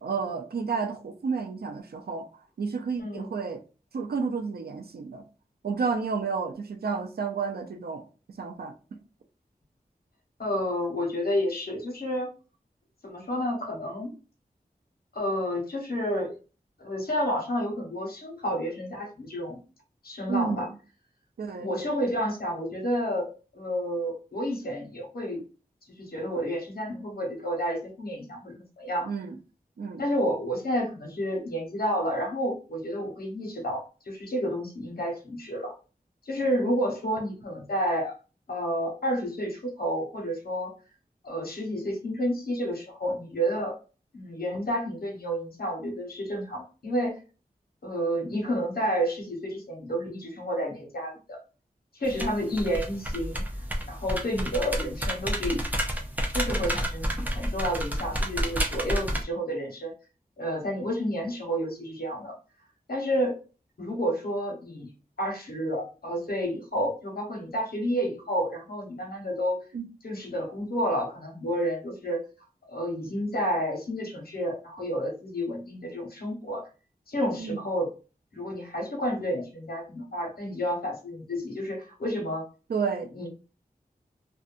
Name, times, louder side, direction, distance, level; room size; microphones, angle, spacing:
voice 1, 0.0-2.3 2.6-3.6 3.9-5.2 5.6-8.0 8.4-8.7 20.3-20.7 21.4-21.7 29.0-29.4 29.8-30.0 69.7-69.9 77.4-77.6 82.7-83.1, right 5 dB, 80° right, 0.5 m, -31 dB
voice 2, 3.0-3.3 10.4-12.3 13.0-14.1 15.1-16.3 16.8-19.6 20.0-20.7 21.6-25.4 26.0-29.1 30.0-35.7 36.3-38.1 38.5-40.7 41.2-43.7 44.1-47.2 47.8-51.4 51.9-53.4 53.9-55.6 56.3-59.9 60.4-62.4 62.9-63.4 63.8-64.9 65.2-69.6 70.0-72.2 72.7-76.6 77.1-77.9 78.3-82.4 83.1-83.3, equal, 75° left, 1.1 m, -30 dB
sound 1, 52.0-59.2, equal, 10° right, 0.6 m, -30 dB
2.6 x 2.3 x 2.4 m
wide cardioid pair, 75°, 16 cm